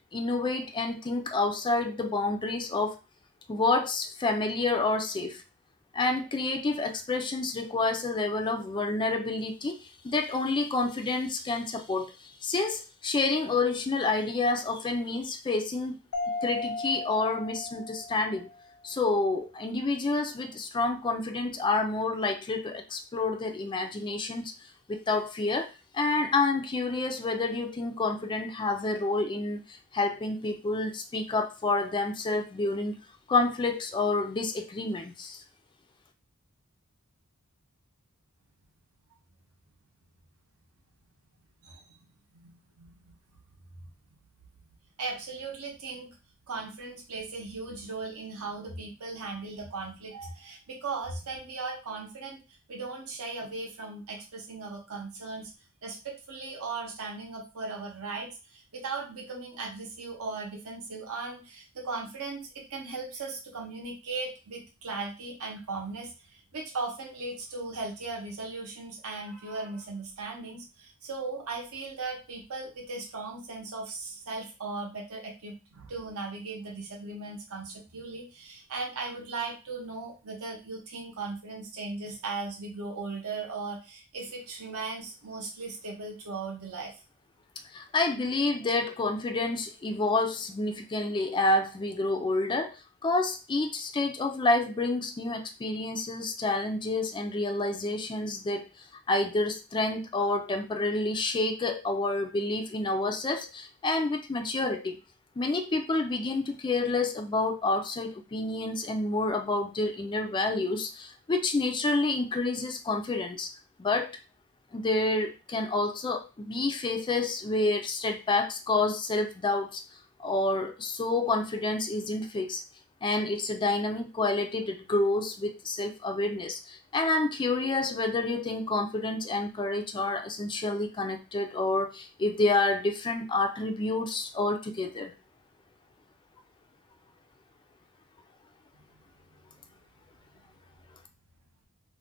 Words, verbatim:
innovate, and think outside the boundaries of what's familiar or safe. And creative expressions requires a level of vulnerability that only confidence can support. Since sharing original ideas often means facing critique or misunderstanding, so individuals with strong confidence are more likely to explore their imaginations without fear. And I'm curious whether you think confidence has a role in helping people speak up for themselves during conflicts or disagreements. I absolutely think confidence plays a huge role in how the people handle the conflicts because when we are confident, we don't shy away from expressing our concerns respectfully or standing up for our rights without becoming aggressive or defensive. And the confidence, it can help us to communicate with clarity and calmness, which often leads to healthier resolutions and fewer misunderstandings. So I feel that people with a strong sense of self are better equipped to navigate the disagreements constructively. And I would like to know whether you think confidence changes as we grow older or if it remains mostly stable throughout the life. I believe that confidence evolves significantly as we grow older because each stage of life brings new experiences, challenges, and realizations that either strengthen or temporarily shake our belief in ourselves. And with maturity, many people begin to care less about outside opinions and more about their inner values, which naturally increases confidence. But there can also be phases where setbacks cause self doubts or so confidence isn't fixed, and it's a dynamic quality that grows with self awareness. And I'm curious whether you think confidence and courage are essentially connected or if they are different attributes altogether.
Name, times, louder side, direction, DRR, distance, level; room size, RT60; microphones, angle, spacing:
voice 1, 0.1-3.0 3.5-5.4 5.9-16.0 16.4-18.5 18.8-24.5 24.9-33.0 33.3-35.4 87.7-105.0 105.4-113.5 113.8-114.2 114.7-119.8 120.2-122.6 123.0-135.1, left 3 dB, 20° left, 5 dB, 0.3 m, -29 dB
Mallet percussion, 16.1-18.6, left 3 dB, 85° left, 0.6 m, -35 dB
voice 2, 42.8-43.1 43.7-43.8 45.0-46.1 46.5-52.4 52.7-55.5 55.8-86.9 138.9-139.0, right 3 dB, 70° right, 0 dB, 0.8 m, -38 dB
2.5 x 2.1 x 3.5 m, 0.30 s
head